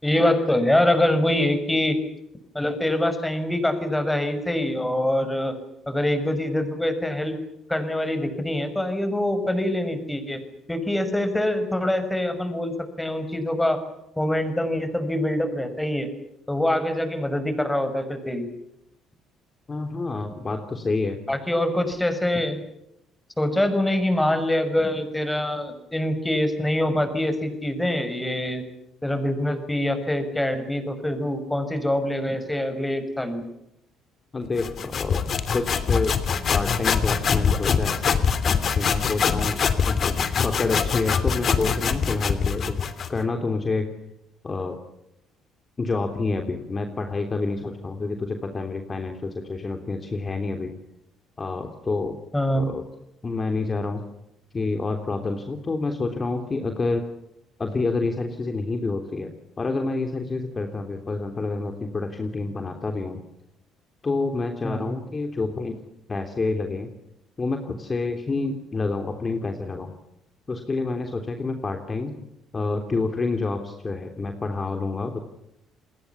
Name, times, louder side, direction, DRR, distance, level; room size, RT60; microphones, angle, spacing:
voice 1, 0.0-2.0 2.5-5.5 5.9-7.4 7.7-10.4 10.7-13.8 14.2-16.1 16.5-18.5 21.3-22.6 23.4-28.6 29.0-33.5 52.3-52.7 64.6-65.0, left 1 dB, 10° left, 10 dB, 6.3 m, -24 dB
voice 2, 19.7-21.2 34.3-35.2 35.5-36.1 36.5-38.0 38.8-42.8 43.1-43.9 44.4-44.8 45.8-50.7 51.4-52.2 52.5-52.8 53.2-54.0 54.5-57.0 57.6-63.2 64.0-65.8 66.1-66.9 67.4-69.9 70.5-72.1 72.5-75.3, left 3 dB, 30° left, 5 dB, 3.3 m, -28 dB
sound 1, 34.6-43.2, left 6 dB, 50° left, 2.9 m, -23 dB
29.5 x 21.0 x 7.2 m, 0.83 s
hypercardioid pair, 60°, 0 cm